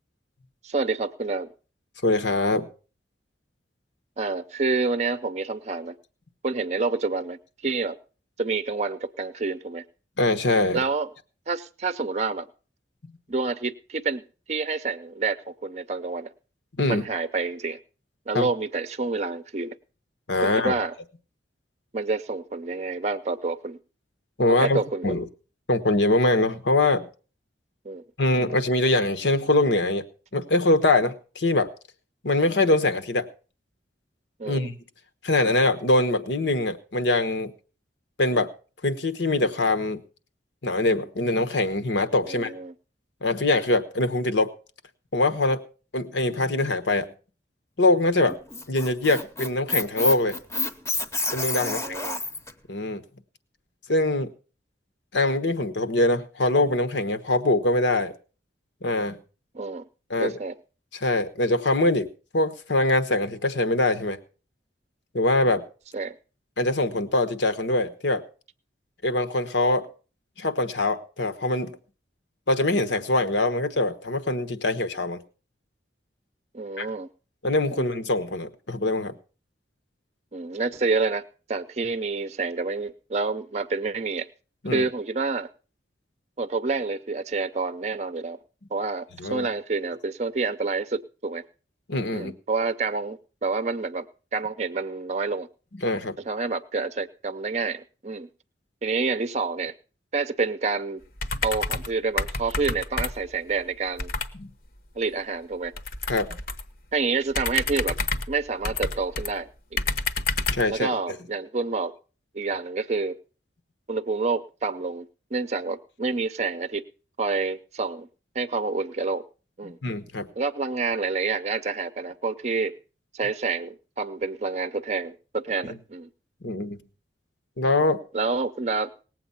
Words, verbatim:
สวัสดีครับคุณดาสวัสดีครับอ่าคือวันนี้ผมมีคำถามนะคุณเห็นในโลกปัจจุบันไหมที่แบบจะมีกลางวันกับกลางคืนถูกไหมอ่าใช่แล้วถ้าถ้าสมมติว่าแบบดวงอาทิตย์ที่เป็นที่ให้แสงแดดของคุณในตอนกลางวันอ่ะอืมมันหายไปจริงๆอะแล้วโลกมีครับแต่ช่วงเวลากลางคืนอะอ่คุณคิดว่าามันจะส่งผลยังไงบ้างต่อตัวคุณผมว่าเอาแค่ตัวคุณก่อนส่งผลส่งผลเยอะมากๆเนาะเพราะว่าอืมอืมอาจจะมีตัวอย่างอย่างเช่นขั้วโลกเหนืออย่างเงี้ยมันเอ้ยขั้วโลกใต้เนอะที่แบบมันไม่ค่อยโดนแสงอาทิตย์อ่ะอืมอืมขนาดนั้นนะแบบโดนแบบนิดนึงอ่ะมันยังเป็นแบบพื้นที่ที่มีแต่ความหนาวเนี่ยแบบมีแต่น้ำแข็งหิมะตกอืใช่ไหมมอ่าทุกอย่างคือแบบอุณหภูมิติดลบผมว่าพอไอ้พระอาทิตย์หายไปอ่ะโลกน่าจะแบบเย็นเยือกๆเป็นน้ำแข็งทั้งโลกเลยเป็นดวงดาวของน้ำแข็ง อืมซึ่งอ่ามันก็มีผลกระทบเยอะนะพอโลกเป็นน้ำแข็งเนี้ยเพอปลูกก็ไม่ได้อ่าอืมอ่าก็ใช่ใช่ในจากความมืดอีกพวกพลังงานแสงอาทิตย์ก็ใช้ไม่ได้ใช่ไหมหรือว่าแบบใช่อาจจะส่งผลต่อจิตใจคนด้วยที่แบบเออบางคนเขาชอบตอนเช้าแต่แบบพอมันเราจะไม่เห็นแสงสว่างอีกแล้วมันก็จะแบบทำให้คนจิตใจเหี่ยวเฉามั้งอืม แล้วในมุมคุณมันส่งผลกระทบอะไรบ้างครับอืมน่าจะเยอะเลยนะจากที่มีแสงกับไม่มีแล้วมาเป็นไม่มีอ่ะคือผอืมมคิดว่าผลกระทบแรกเลยคืออาชญากรแน่นอนอยู่แล้วเพราะว่าช่วงเวลากลางคืนเนี่ยเป็นช่วงที่อันตรายที่สุดถูกไหมอืมอืมอืมอืมเพราะว่าการมองแบบว่ามันเหมือนแบบการมองเห็นมันน้อยลงอ่าครับจะทำให้แบบเกิดอาชญากรรมได้ง่ายอืมทีนี้อย่างที่สองเนี่ยน่าจะเป็นการโตของพืชด้วยมั้งเพราะพืชเนี่ยต้องอาศัยแสงแดดในการผลิตอาหารถูกไหมครับถ้าอย่างนี้ก็จะทำให้พืชแบบไม่สามารถเติบโตขึ้นได้อีก ใช่ใช่แล้วก็อย่างที่คุณบอกอีกอย่างหนึ่งก็คืออุณหภูมิโลกต่ำลงเนื่องจากว่าไม่มีแสงอาทิตย์คอยส่องให้ความอบอุ่นแก่โลกอืมอืมครับแล้วก็พลังงานหลายๆอย่างก็อาจจะหายไปนะพวกที่ใช้แสงทำเป็นพลังงานทดแทนทดแทนอ่ะอืมอืมอืมแล้ว แล้วคุณดาว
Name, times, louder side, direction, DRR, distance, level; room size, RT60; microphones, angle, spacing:
voice 1, 0.6-1.5 4.2-6.0 6.4-8.0 8.4-9.8 10.7-11.1 11.5-12.5 13.3-14.2 14.5-16.3 16.9-17.8 18.3-19.7 20.4-20.9 21.9-23.8 24.6-25.2 27.8-28.0 34.4-34.7 42.3-42.7 51.6-52.2 59.5-59.8 60.2-60.6 65.9-66.2 76.5-77.1 77.7-77.9 80.3-81.2 81.5-84.3 84.7-85.5 86.4-88.4 88.7-91.4 92.1-94.1 94.3-95.5 96.3-98.3 98.8-99.7 100.1-101.0 101.4-104.1 105.0-105.7 106.9-108.0 108.3-109.5 110.7-111.9 112.3-113.2 113.9-116.8 117.2-118.1 118.3-119.2 119.6-119.8 120.4-122.7 123.1-126.1 128.1-128.9, right 4 dB, 35° right, 13 dB, 0.6 m, -28 dB
voice 2, 2.0-2.7 10.2-10.8 16.8-17.1 18.3-18.5 20.3-20.8 24.4-25.2 25.7-27.0 28.2-30.1 30.3-31.7 32.2-33.2 34.4-34.8 35.2-37.5 38.2-38.5 38.8-40.0 40.6-42.5 43.2-44.5 45.1-45.6 45.9-47.1 47.8-48.4 48.7-50.4 51.3-52.0 52.7-53.0 53.9-54.3 55.1-58.1 58.8-59.2 60.1-60.3 60.9-62.1 62.3-64.2 65.1-65.6 66.6-68.2 69.0-69.9 70.4-71.8 72.5-75.2 76.8-76.9 77.4-79.1 84.6-84.8 89.2-89.5 91.9-92.3 95.8-96.2 104.3-104.5 106.1-106.3 110.5-111.2 119.8-120.3 126.4-126.8 127.6-128.0, left 2 dB, 75° left, 9 dB, 1.2 m, -23 dB
Squeak, 48.3-52.5, left 2 dB, 15° left, 0.8 m, -29 dB
sound 1, 101.2-101.9 102.2-103.3 104.0-104.3 105.7-106.7 107.3-109.3 109.8-110.7, left 3 dB, 50° left, 0.9 m, -29 dB
19.0 x 8.0 x 5.6 m, 0.37 s
head